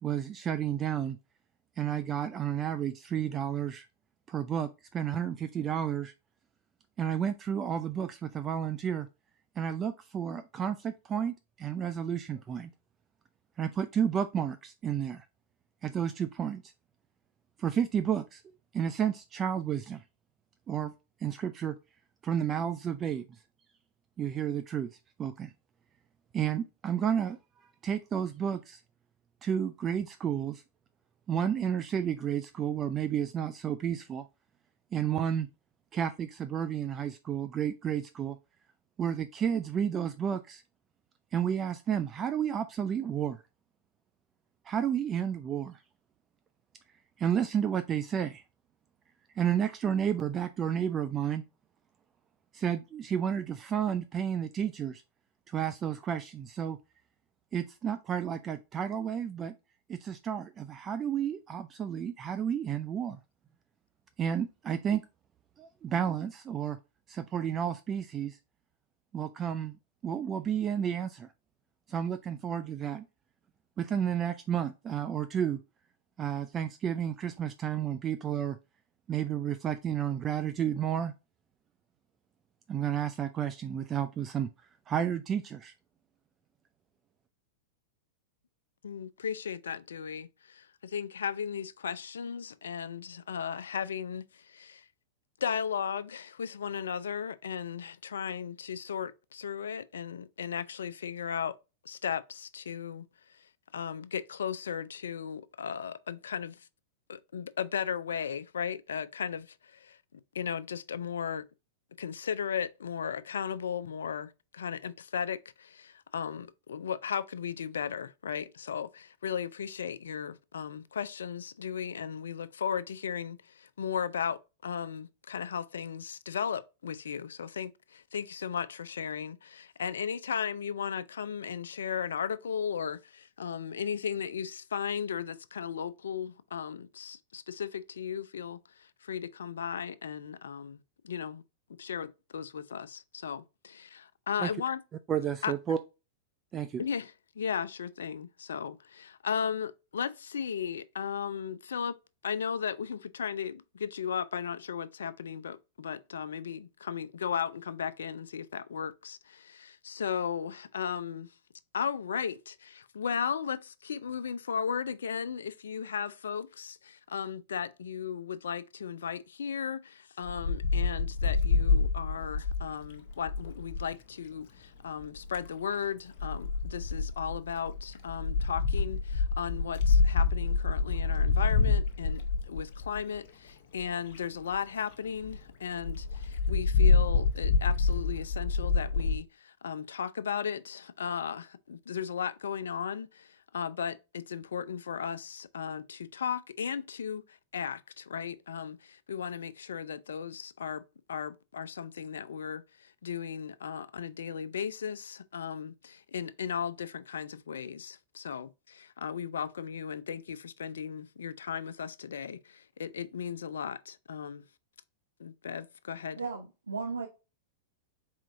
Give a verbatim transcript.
was shutting down, and I got on an average three dollars per book, spent one hundred fifty dollars, and I went through all the books with a volunteer, and I looked for conflict point and resolution point. And I put two bookmarks in there at those two points for fifty books, in a sense, child wisdom, or in Scripture, from the mouths of babes, you hear the truth spoken. And I'm going to take those books to grade schools, one inner city grade school where maybe it's not so peaceful, and one Catholic suburban high school, grade, grade school, where the kids read those books and we ask them, how do we obsolete war? How do we end war? And listen to what they say. And a next door neighbor, a backdoor neighbor of mine, said she wanted to fund paying the teachers to ask those questions. So it's not quite like a tidal wave, but it's a start of how do we obsolete, how do we end war? And I think balance, or supporting all species, will come, will, will be in the answer. So I'm looking forward to that within the next month uh, or two, uh, Thanksgiving, Christmas time, when people are maybe reflecting on gratitude more. I'm going to ask that question with the help of some hired teachers. Appreciate that, Dewey. I think having these questions and uh, having dialogue with one another and trying to sort through it and, and actually figure out steps to um, get closer to uh, a kind of a better way, right? A kind of, you know, just a more considerate, more accountable, more kind of empathetic. Um, what, how could we do better, right? So really appreciate your um, questions, Dewey, and we look forward to hearing more about um, kind of how things develop with you. So thank thank you so much for sharing. And anytime you want to come and share an article or um, anything that you find or that's kind of local, um, s- specific to you, feel free to come by and, um, you know, share those with us. So uh, I want for the support. I, Thank you. Yeah, yeah, sure thing. So um, let's see. Um, Philip, I know that we were trying to get you up. I'm not sure what's happening, but but uh, maybe coming go out and come back in and see if that works. So, um, all right. Well, let's keep moving forward. Again, if you have folks um, that you would like to invite here um, and that you are, um, what we'd like to um, spread the word. Um, this is all about um, talking on what's happening currently in our environment and with climate. And there's a lot happening, and we feel it absolutely essential that we Um, talk about it. Uh, there's a lot going on, uh, but it's important for us uh, to talk and to act, right? Um, we want to make sure that those are are are something that we're doing uh, on a daily basis um, in, in all different kinds of ways. So uh, we welcome you and thank you for spending your time with us today. It, it means a lot. Um, Bev, go ahead. Well, one way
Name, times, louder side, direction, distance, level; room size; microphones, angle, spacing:
voice 1, 0.0-1.2 1.8-3.9 4.3-6.1 7.0-9.1 9.6-12.7 13.6-15.3 15.8-16.7 17.6-18.4 18.7-20.0 20.7-20.9 21.2-21.7 22.2-23.2 24.2-24.9 25.2-25.5 26.3-28.8 29.4-30.6 31.3-34.3 34.9-35.5 35.9-38.4 39.0-40.6 41.3-43.4 44.7-45.8 47.2-48.4 49.4-51.4 52.5-55.0 55.5-56.8 57.5-59.5 59.9-63.2 64.2-65.0 65.6-66.8 67.1-68.4 69.1-69.7 70.0-71.3 71.9-73.0 73.8-75.6 76.2-78.6 79.1-81.1 82.7-84.5 84.9-85.7 144.4-144.5 145.1-145.8 146.5-146.8, right 9 dB, 25° right, 0.3 m, -31 dB
voice 2, 88.8-94.8 95.4-101.6 101.9-103.1 103.7-106.6 107.1-109.5 109.7-110.0 110.3-111.4 112.0-140.8 141.0-141.4 141.8-142.1 142.3-144.8 145.4-145.5 146.8-151.9 152.2-161.3 161.7-182.2 182.5-197.2 197.5-200.8 201.1-202.6 203.0-214.4 215.2-216.2, left 7 dB, 75° left, 0.4 m, -36 dB
Wind, 170.3-173.9 175.0-175.5 176.2-183.2 183.8-183.9 184.1-184.2 184.5-184.6 184.9-185.0 185.2-185.4 185.8-189.2, left 4 dB, 60° left, 0.8 m, -27 dB
voice 3, 216.2-217.1, right 4 dB, 90° right, 0.6 m, -35 dB
4.2 x 3.7 x 2.5 m
hypercardioid pair, 100°, 0 cm